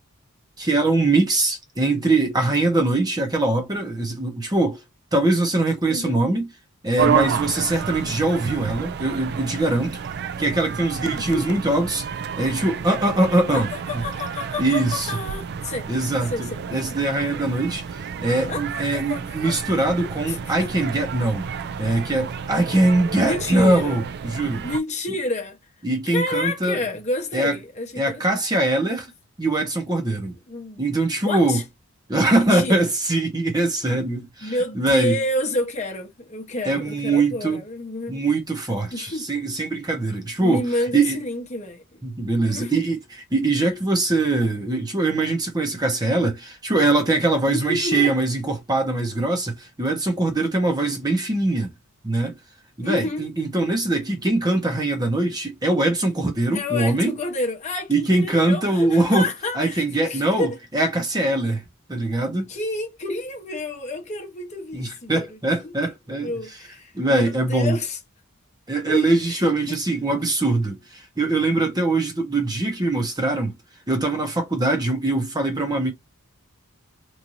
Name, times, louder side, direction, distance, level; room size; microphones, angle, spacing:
voice 1, 0.6-4.8 5.1-6.4 6.8-10.0 10.4-12.0 12.4-13.7 14.6-15.1 15.9-17.8 18.2-21.5 21.8-24.6 25.8-26.8 27.3-27.5 28.0-29.1 29.4-30.3 30.8-31.6 32.1-35.2 36.7-37.6 38.1-40.6 40.9-41.2 42.0-43.0 43.3-51.7 52.0-52.3 52.8-57.1 57.9-59.3 59.6-60.5 60.7-61.6 61.9-62.5 64.7-66.3 66.9-67.8 68.7-73.5 73.9-75.9, right 2 dB, 20° right, 0.8 m, -22 dB
voice 2, 5.9-6.2 11.2-11.5 13.5-16.8 18.3-19.6 20.3-20.7 23.2-24.0 24.6-25.6 26.1-28.4 28.8-28.9 30.5-30.9 31.2-31.6 32.3-32.9 34.4-38.3 38.9-39.3 40.4-42.0 42.4-42.8 47.5-48.2 52.8-53.3 56.5-60.6 62.5-65.4 65.6-65.7 66.2-68.0 68.9-69.8, left 2 dB, 35° left, 0.9 m, -29 dB
sound 1, 7.0-24.8, right 7 dB, 50° right, 0.3 m, -30 dB
3.1 x 2.6 x 2.6 m
head